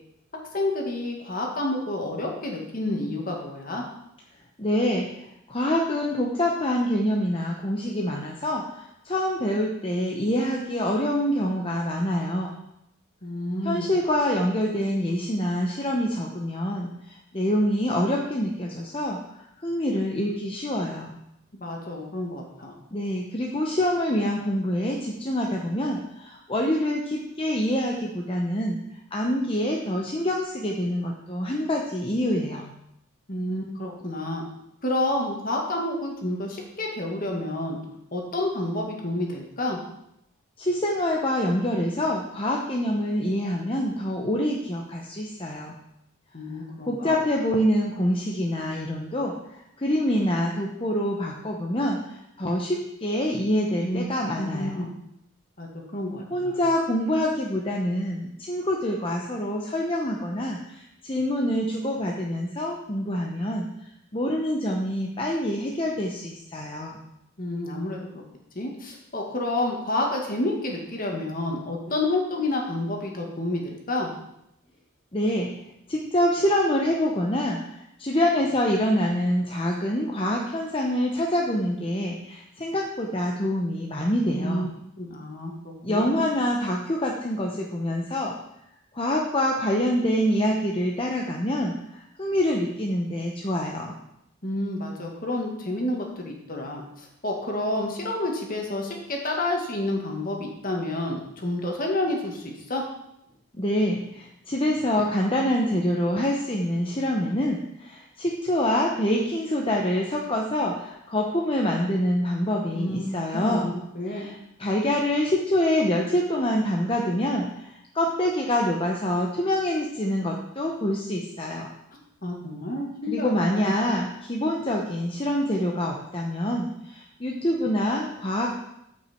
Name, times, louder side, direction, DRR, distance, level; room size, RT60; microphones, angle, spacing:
voice 1, 0.5-3.8 13.2-13.9 21.5-22.7 33.3-34.4 34.8-37.8 38.1-39.8 46.3-47.2 53.8-54.9 55.6-56.6 67.4-68.0 68.6-74.1 84.3-86.2 94.4-102.8 112.8-114.3 122.2-123.7, left 1 dB, 45° left, 0 dB, 2.0 m, -29 dB
voice 2, 4.6-5.1 5.5-12.6 13.6-21.2 22.9-28.8 29.1-32.7 40.6-45.7 46.9-54.9 56.3-63.7 64.1-67.0 75.1-75.5 75.9-77.6 78.0-84.7 85.8-88.3 88.9-93.9 103.6-113.7 114.1-117.7 117.9-121.7 123.1-128.6, left 1 dB, 25° left, -1 dB, 0.9 m, -26 dB
14.0 x 6.0 x 4.5 m, 0.81 s
head